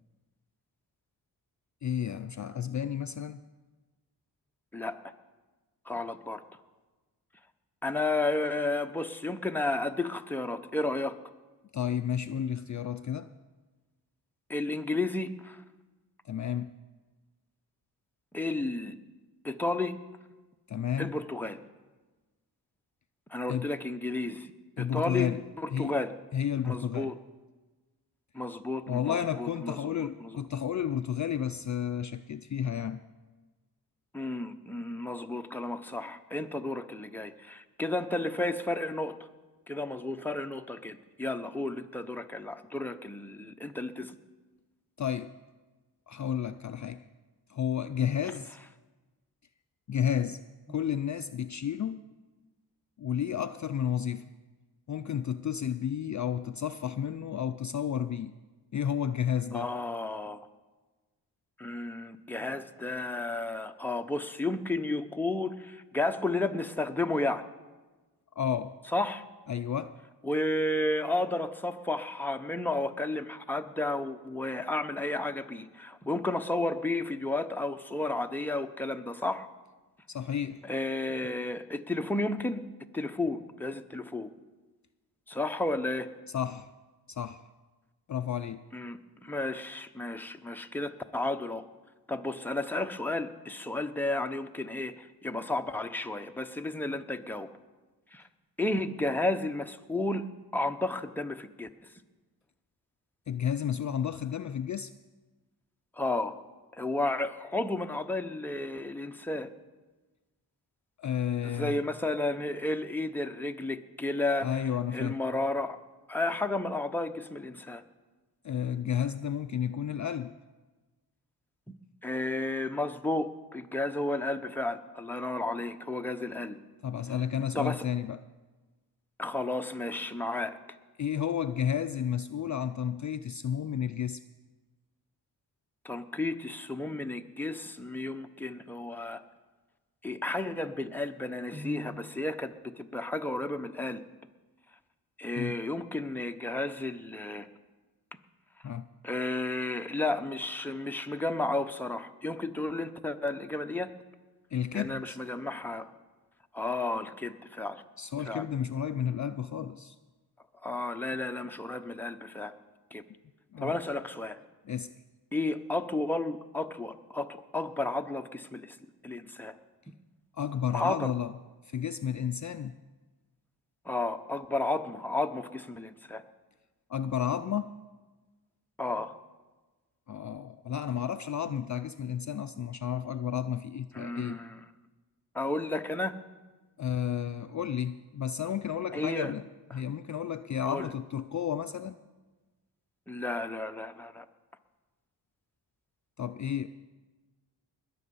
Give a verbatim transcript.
ايه يعني مش عارف، اسباني مثلا؟ لا، غلط برضه. انا آه، بص، يمكن اديك اختيارات، ايه رأيك؟ طيب ماشي، قول لي اختيارات كده. الانجليزي، تمام. الايطالي، تمام. البرتغالي. انا قلت لك ال- انجليزي، ايطالي، البرتغالي. هي برتغالي. هي البرتغال. مظبوط، مظبوط، والله انا مظبوط، كنت مظبوط، هقول كنت مظبوط. هقول البرتغالي بس آه، شكيت فيها يعني. امم أمم، مظبوط، كلامك صح. انت دورك اللي جاي. كده انت اللي فايز فرق نقطة. كده مظبوط، فرق نقطة كده. يلا قول انت دورك، اللي دورك ال... انت اللي تسأل. طيب هقول لك على حاجة. هو جهاز جهاز كل الناس بتشيله وليه أكتر من وظيفة. ممكن تتصل بيه أو تتصفح منه أو تصور بيه. إيه هو الجهاز ده؟ اه، أمم، الجهاز ده، اه بص، يمكن يكون جهاز كلنا بنستخدمه يعني. آه. صح. أيوه. واقدر اتصفح منه او اكلم حد واعمل اي حاجة بيه. ويمكن اصور بيه فيديوهات او صور عادية والكلام ده، صح. صحيح. آه التليفون، يمكن التليفون، جهاز التليفون. صح ولا ايه؟ صح. صح. برافو عليك. مم، مش مش مش كده التعادل اهو. طب بص، انا اسالك سؤال، السؤال ده يعني يمكن ايه يبقى صعب عليك شويه، بس باذن الله انت تجاوب. ايه الجهاز المسؤول عن ضخ الدم في الجسم؟ الجهاز المسؤول عن ضخ الدم في الجسم. اه، هو عضو من اعضاء ال- الانسان. آه. زي مثلا الايد، الرجل، الكلى، أيوه أنا فاهم. المراره، اي حاجه من اعضاء جسم الانسان. آه، الجهاز ده ممكن يكون القلب. آه، مظبوط، الجهاز هو القلب فعلا، الله ينور عليك، هو جهاز القلب. طب أسألك أنا طب سؤال أس... تاني بقى. خلاص ماشي معاك. إيه هو الجهاز المسؤول عن تنقية السموم من الجسم؟ تنقية السموم من الجسم، يمكن هو إيه، حاجة جنب القلب، أنا ناسيها، بس هي كانت بتبقى حاجة قريبة من القلب. إيه، إيه؟ يمكن جهاز ال ها. إيه، لا، مش مش مجمع أوي بصراحة، يمكن تقول لي أنت الإجابة ديت. لأن أنا الكبد. مش مجمعها. آه الكبد فعلا. بس هو الكبد فعلا. مش قريب من القلب خالص. آه لا، لا، لا، مش قريب من القلب فعلا. الكبد. طب أنا اه. أسألك سؤال. اسأل. ايه اطول اطول اطول اكبر عضلة في جسم الإس- الانسان؟ أكبر عضلة. عضلة في جسم الإنسان. اه، اكبر عظمة عظمة في جسم الانسان. أكبر عظمة. اه. اه لا، أنا معرفش العظم بتاع جسم الإنسان أصلا، مش عارف أكبر عظمة فيه إيه تبقى إيه. أمم، اقول لك انا. آه قول لي، بس أنا ممكن أقول لك حاجة هي ب... هي ممكن أقول لك هي عظمة قول. الترقوة مثلا. لا، لا، لا، لا، لا. طب إيه؟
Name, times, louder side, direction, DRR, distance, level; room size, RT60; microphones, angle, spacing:
voice 1, 1.8-3.4 11.7-13.3 16.3-16.7 20.7-21.1 23.5-23.7 24.8-25.4 25.7-26.0 26.3-27.1 28.9-33.0 45.0-45.3 46.1-47.1 47.5-48.6 49.9-50.4 50.7-52.0 53.0-54.3 54.9-58.3 58.7-59.7 68.4-68.7 69.5-70.0 80.1-80.6 86.3-86.7 87.1-87.4 88.1-88.6 103.3-104.9 111.0-111.8 114.4-115.2 118.4-120.3 126.8-128.2 131.0-134.2 145.4-145.6 148.6-148.9 154.5-155.2 158.0-160.0 163.5-163.8 164.7-164.9 170.3-171.4 171.6-172.7 176.9-177.7 180.1-184.4 186.8-189.4 189.7-192.0 196.2-196.7, left 9 dB, 45° left, 11 dB, 0.4 m, -32 dB
voice 2, 5.9-6.4 7.8-11.2 14.5-15.6 18.3-19.0 19.4-20.0 21.0-21.6 23.3-24.5 24.8-25.3 25.6-26.1 26.6-27.2 28.3-30.4 34.1-39.3 39.7-44.2 50.7-50.8 59.5-60.4 61.6-67.4 68.9-69.2 70.2-79.5 80.6-82.7 82.9-84.3 85.3-86.1 88.7-91.6 92.1-97.5 98.1-98.3 98.6-101.7 105.9-106.4 106.7-109.5 111.4-114.5 114.9-115.8 116.1-117.8 122.0-126.6 127.5-127.8 129.2-130.6 135.8-139.2 140.0-144.0 145.2-147.5 149.0-153.9 154.7-155.9 156.5-157.8 158.3-158.4 160.6-162.5 162.9-163.0 163.6-164.4 165.3-168.8 169.0-169.6 170.7-171.1 173.8-176.2 178.8-179.1 183.9-184.6 185.3-186.2 188.9-189.3 190.7-190.9 193.1-194.3, left 2 dB, 5° left, 6 dB, 0.7 m, -32 dB
21.0 x 7.6 x 5.5 m, 1.2 s
cardioid pair, 80°, 41 cm